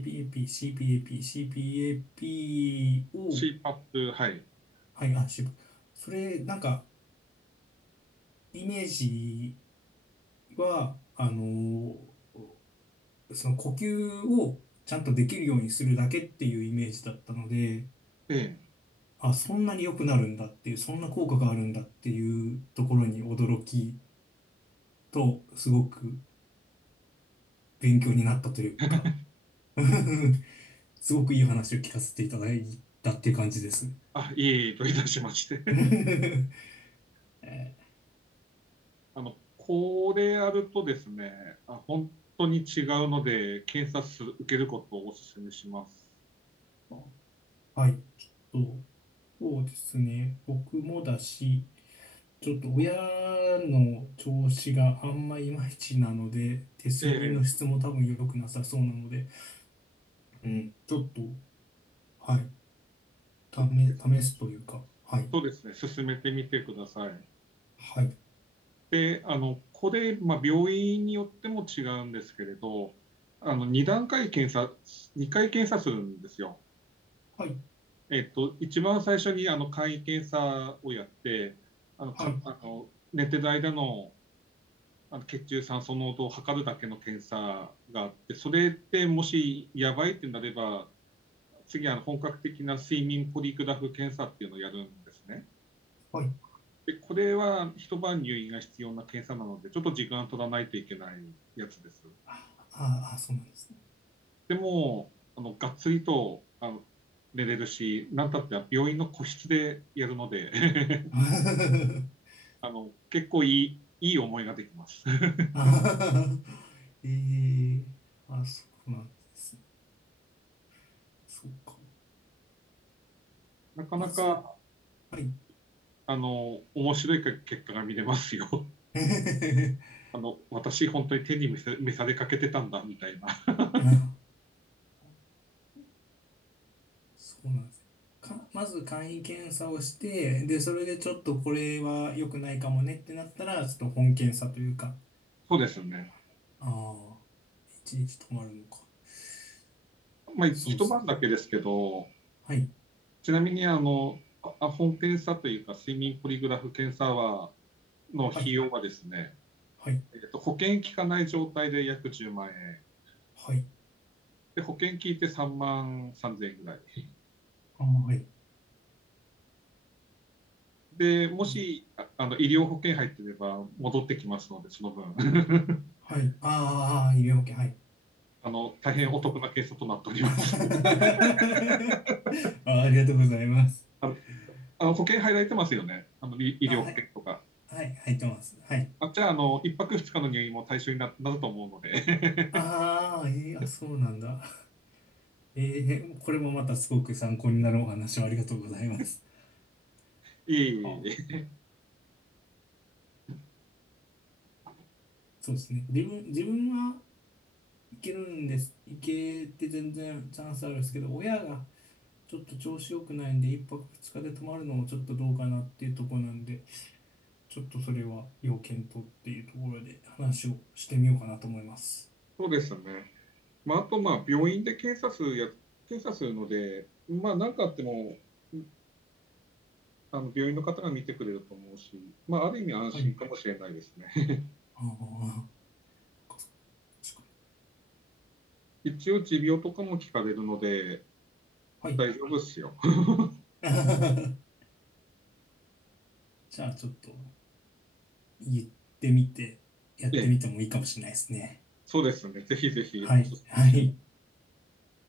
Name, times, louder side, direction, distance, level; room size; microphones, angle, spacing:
voice 1, 0.0-3.4 5.0-6.8 8.5-9.5 10.6-12.1 12.3-12.5 13.3-14.6 14.9-17.9 19.2-24.0 25.1-26.2 27.8-29.0 29.8-32.8 33.0-33.9 35.7-36.9 37.4-37.7 46.9-47.1 47.8-48.0 48.5-48.8 49.4-59.6 60.4-61.4 62.2-62.5 63.5-65.3 67.8-68.1 77.4-77.6 82.1-82.4 96.1-96.3 102.3-103.6 111.1-112.5 115.5-117.9 118.3-119.1 119.4-119.5 121.3-121.5 124.0-124.4 125.1-125.3 128.9-130.2 133.7-134.1 135.0-135.1 135.8-135.9 137.2-137.7 138.2-145.0 146.6-147.2 147.9-148.8 149.1-149.6 150.6-150.8 152.4-152.7 158.3-158.5 159.8-160.0 163.4-163.7 167.8-168.2 171.4-171.6 176.1-177.7 180.2-181.9 182.3-184.7 186.7-186.9 187.7-188.9 192.5-194.6 195.5-199.1 200.8-201.0 205.4-207.0 208.0-211.6 212.3-213.8 214.1-216.9 217.5-222.0 232.9-233.1 234.8-235.4 237.0-237.1 241.8-242.0 243.6-244.3 246.5-247.2 248.4-248.6 249.0-249.5 250.0-251.5 253.0-253.9, left 1 dB, 35° left, 0.7 m, -29 dB
voice 2, 3.3-4.4 18.3-18.6 28.8-29.2 34.1-35.7 39.2-39.3 39.7-42.1 42.4-45.9 57.0-57.4 65.3-67.2 68.9-72.9 73.4-76.6 78.1-81.5 82.0-82.9 83.1-84.1 85.1-90.9 91.7-95.0 95.3-95.4 96.9-101.7 104.5-105.1 105.4-106.8 107.3-111.1 112.6-113.7 114.0-115.7 123.8-124.5 126.1-128.6 130.1-133.9 145.5-146.1 150.3-152.1 153.2-157.5 158.1-159.3 160.3-162.8 164.6-167.0 170.9-175.8 178.4-182.5 184.0-184.2 184.8-187.4 189.1-192.6 198.9-199.1 200.2-201.5 203.3-203.4 222.4-223.1 223.7-225.5 225.9-226.8 227.1-228.2 228.5-228.7 230.1-234.4 238.8-241.0 242.0-243.3 250.1-250.3 251.9-253.1 253.7-253.9, right 3 dB, 30° right, 0.4 m, -30 dB
4.1 x 3.2 x 3.0 m
head